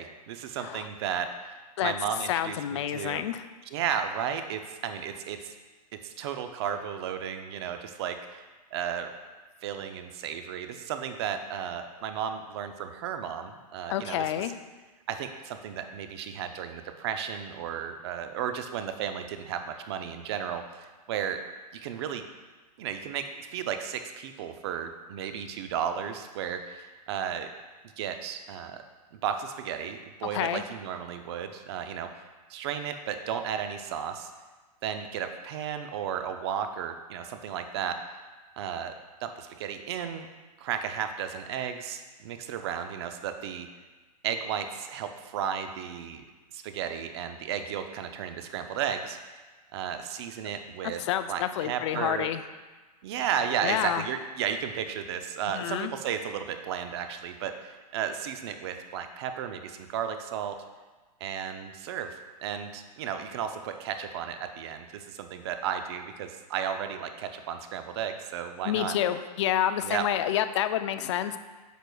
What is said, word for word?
This is something that my That mom sounds introduced me to. amazing. Yeah, right? It's I mean, it's it's it's total carbo loading, you know, just, like, uh, filling and savory. This is something that, uh, my mom learned from her mom, uh, you know, this was, Okay. I think, something that maybe she had during the depression or, uh, or just when the family didn't have much money in general, where you can really you know, you can make feed, like, six people for maybe two dollars where, uh, you get, uh, box of spaghetti, boil it Okay. like you normally would, uh, you know, strain it, but don't add any sauce, then get a pan or a wok or, you know, something like that, uh, dump the spaghetti in, crack a half dozen eggs, mix it around, you know, so that the egg whites help fry the spaghetti and the egg yolk kinda turn into scrambled eggs, uh, season it That with sounds black definitely pretty pepper hearty. Yeah, yeah, exactly, Yeah. you're yeah, you can picture this, uh, some people Mhm. say it's a little bit bland, actually, but, uh, season it with black pepper, maybe some garlic salt, and serve, and, you know, you can also put ketchup on it at the end. This is something that I do because I already like ketchup on scrambled eggs, so why Me not? too. Yeah, I'm the same Yep. way. Yep, that would make sense.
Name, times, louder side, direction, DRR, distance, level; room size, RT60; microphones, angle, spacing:
voice 1, 0.0-3.2 3.7-5.5 6.0-8.5 8.7-9.1 9.6-14.2 15.1-21.4 21.7-22.2 22.8-27.5 28.0-28.8 29.2-32.1 32.5-34.3 34.8-38.0 38.6-38.9 39.2-40.3 40.6-43.7 44.2-46.2 46.5-49.4 49.7-51.0 51.3-52.3 53.0-60.6 61.2-68.9 69.8-70.0, right 8 dB, 40° right, 7 dB, 0.5 m, -34 dB
voice 2, 2.3-3.5 13.9-14.5 30.3-30.6 51.0-52.4 53.6-54.0 55.5-55.9 68.6-71.4, left 11 dB, 45° left, 11 dB, 0.4 m, -28 dB
8.1 x 5.9 x 2.3 m, 1.3 s
hypercardioid pair, 145°, 21 cm